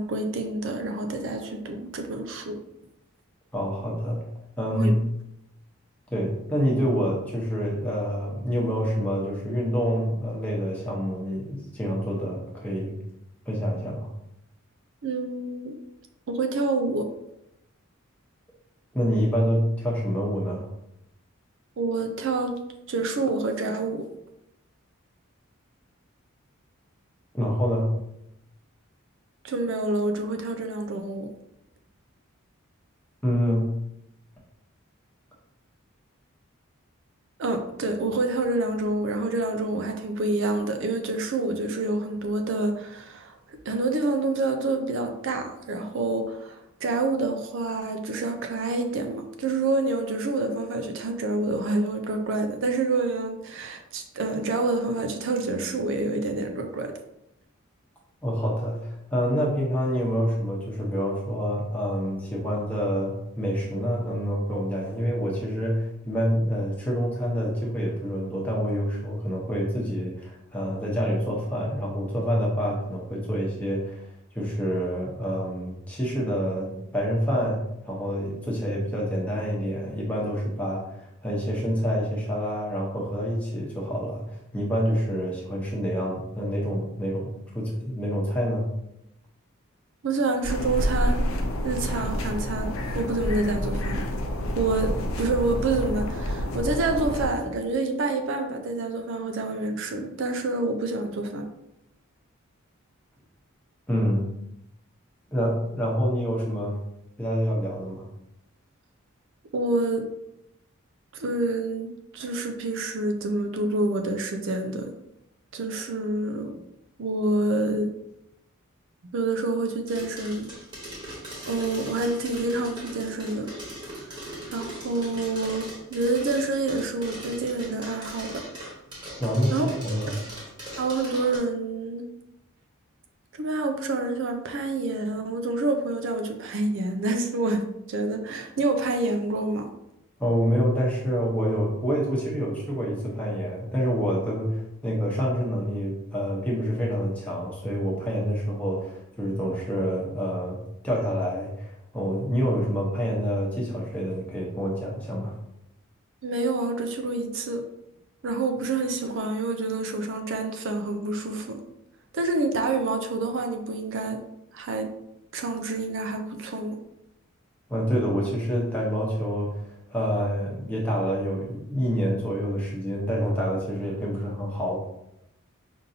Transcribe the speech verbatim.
规定的，然后大家去读这本书。哦，好的，会，嗯，对，那你对我就是呃，你有没有什么就是运动呃类的项目，你经常做的可以分享一下吗？嗯，我会跳舞，那你一般都跳什么舞呢？我跳爵士舞和宅舞。然后呢？就没有了，我只会跳这两种舞。嗯，嗯，对，我会跳这两种舞，然后这两种舞还挺不一样的，因为爵士舞就是有很多的很多地方动作要做的比较大，然后宅舞的话就是要可爱一点嘛，就是如果你用爵士舞的方法去跳宅舞的话，就会怪怪的，但是如果你用呃宅舞的方法去跳爵士舞，也有一点点怪怪的。哦，好的，嗯，那平常你有没有什么就是比方说嗯喜欢的美食呢？能不能给我们讲讲？因为我其实一般呃吃中餐的机会也不是很多，但我有时候可能会自己呃在家里做饭，然后做饭的话可能会做一些就是嗯西式的白人饭，然后做起来也比较简单一点，一般都是把呃一些生菜、一些沙拉，然后混合到一起就好了。你一般就是喜欢吃哪样呃哪种哪种蔬菜哪种菜呢？我喜欢吃中餐、日餐、韩餐，我不怎么在家做饭。我不是我不怎么，我在家做饭，感觉一半一半吧，在家做饭和在外面吃，但是我不喜欢做饭。嗯，然然后你有什么其他的要聊的吗？我嗯，就是平时怎么度过我的时间的，就是我有的时候会去健身，嗯，我还挺经常去健身的。然后我觉得健身也是我最近的一个爱好吧。然后你然后喜欢的，还有很多人，这边还有不少人喜欢攀岩啊。我总是有朋友叫我去攀岩，但是我觉得你有攀岩过吗？哦，我没有，但是我有，我也我其实有去过一次攀岩，但是我的那个上肢能力呃并不是非常的强，所以我攀岩的时候就是总是呃掉下来。哦，你有什么攀岩的技巧之类的，你可以跟我讲一下吗？没有啊，我只去过一次，然后我不是很喜欢，因为我觉得手上沾粉很不舒服。但是你打羽毛球的话，你不应该还上肢应该还不错吗？嗯，对的，我其实打羽毛球，呃，也打了有一年左右的时间，但是我打的其实也并不是很好。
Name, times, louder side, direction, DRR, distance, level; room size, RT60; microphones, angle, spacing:
voice 1, 0.0-2.6 4.7-5.0 15.0-15.7 16.3-17.1 21.8-22.5 22.9-24.1 29.4-31.3 37.4-57.0 90.0-91.2 91.6-94.0 94.6-101.5 109.5-110.1 111.1-114.9 115.5-116.6 117.0-117.9 119.1-120.5 121.5-123.5 124.0-128.4 129.5-129.7 130.8-132.1 133.3-139.7 156.2-157.6 158.2-161.6 162.1-164.2 164.5-164.9 165.3-166.8, right 2 dB, 60° right, 5 dB, 0.4 m, -27 dB
voice 2, 3.5-4.2 4.6-5.0 6.1-13.0 13.5-14.1 18.9-20.7 27.3-27.9 33.2-33.7 58.2-74.1 74.3-88.7 103.9-104.3 105.3-106.8 107.2-108.0 129.2-129.5 129.8-130.1 140.2-155.3 167.7-169.6 169.9-174.8, equal, 5° left, -4 dB, 0.9 m, -27 dB
sound 1, 90.4-97.3, equal, 70° left, 0.5 m, -28 dB
sound 2, 119.9-131.4, right 1 dB, 20° right, 1.1 m, -40 dB
5.2 x 2.6 x 2.7 m, 0.83 s
head